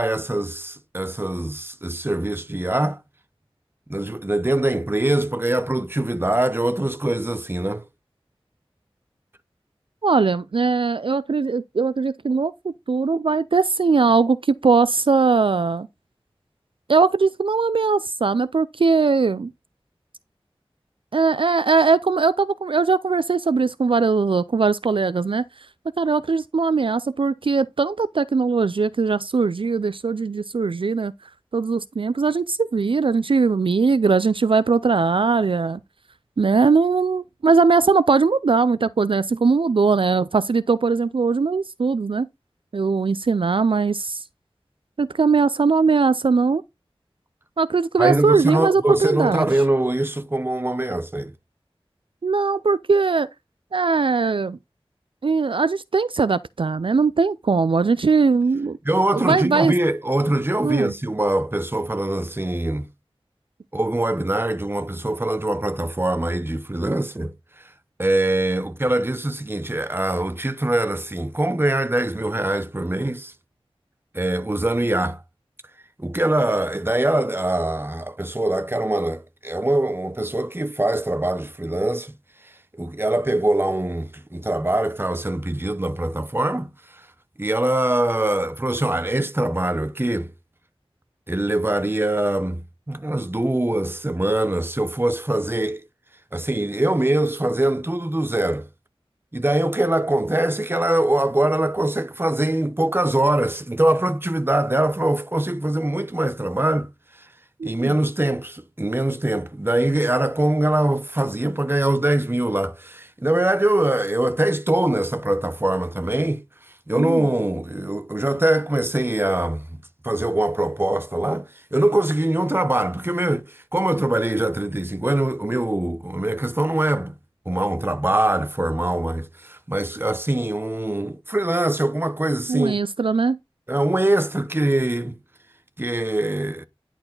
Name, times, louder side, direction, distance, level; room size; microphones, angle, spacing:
voice 1, 0.0-3.0 3.9-7.8 48.0-51.3 58.8-62.9 63.7-67.6 68.0-73.3 74.1-75.2 76.0-82.1 82.8-87.0 87.4-90.3 91.3-92.6 92.9-95.8 96.3-98.7 99.3-106.9 107.6-116.4 116.9-119.7 120.0-127.1 127.5-132.8 133.7-135.2 135.8-136.6, right 1 dB, 25° right, 0.8 m, -23 dB
voice 2, 10.0-15.9 16.9-19.5 21.1-25.7 26.0-31.1 31.5-35.8 36.4-42.3 42.7-44.2 45.0-46.6 47.6-49.5 52.2-53.3 53.7-54.6 55.2-58.8 59.1-59.7 60.6-60.9 107.6-108.0 117.0-117.3 132.5-133.4, right 4 dB, 65° right, 0.4 m, -20 dB
10.5 x 4.6 x 3.9 m
wide cardioid pair, 45°, 10 cm